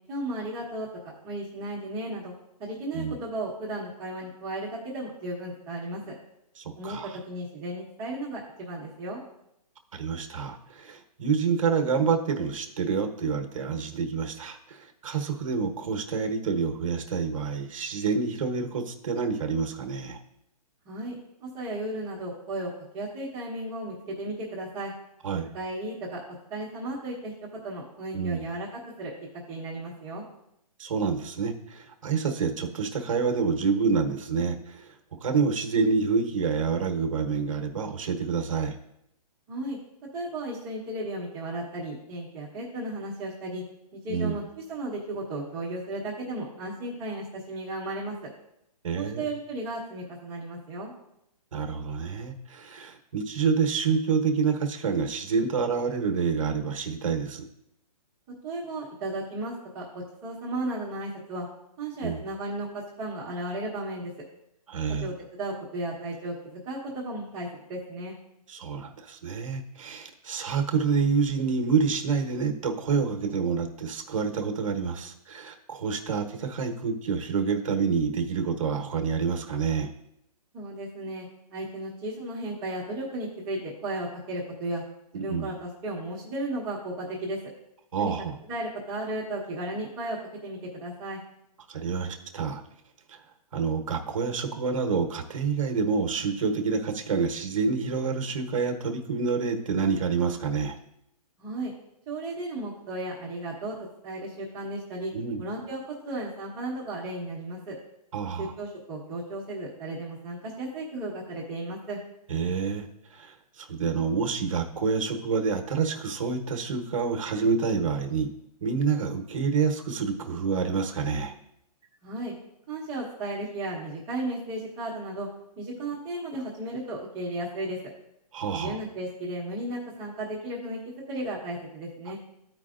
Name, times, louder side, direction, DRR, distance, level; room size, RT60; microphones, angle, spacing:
voice 1, 0.1-0.9 1.2-2.3 2.6-6.0 6.8-9.2 20.8-24.9 25.5-26.2 26.5-27.3 27.6-29.1 29.5-30.2 39.5-39.8 40.1-43.6 44.0-44.4 44.7-48.1 49.0-50.9 58.4-59.9 60.2-61.5 61.8-64.1 64.9-68.1 80.5-81.3 81.5-84.8 85.1-87.4 88.0-88.1 88.5-91.2 101.4-101.7 102.1-103.7 104.0-105.1 105.4-107.7 108.4-112.0 122.0-122.3 122.7-125.3 125.6-127.8 128.5-132.2, right 1 dB, 15° right, -5 dB, 1.3 m, -34 dB
voice 2, 6.6-7.2 9.9-20.2 25.2-25.5 28.1-28.4 30.8-34.9 35.2-38.8 44.1-44.4 48.8-49.3 51.5-57.5 62.0-62.2 64.7-65.1 68.5-79.9 85.1-85.5 87.9-88.4 91.7-92.6 93.1-93.2 93.5-100.8 105.1-105.4 108.1-108.5 112.3-118.3 118.6-121.3 128.3-128.8, right 5 dB, 55° right, 5 dB, 1.2 m, -28 dB
14.5 x 4.8 x 2.5 m, 0.80 s
hypercardioid pair, 165°, 20 cm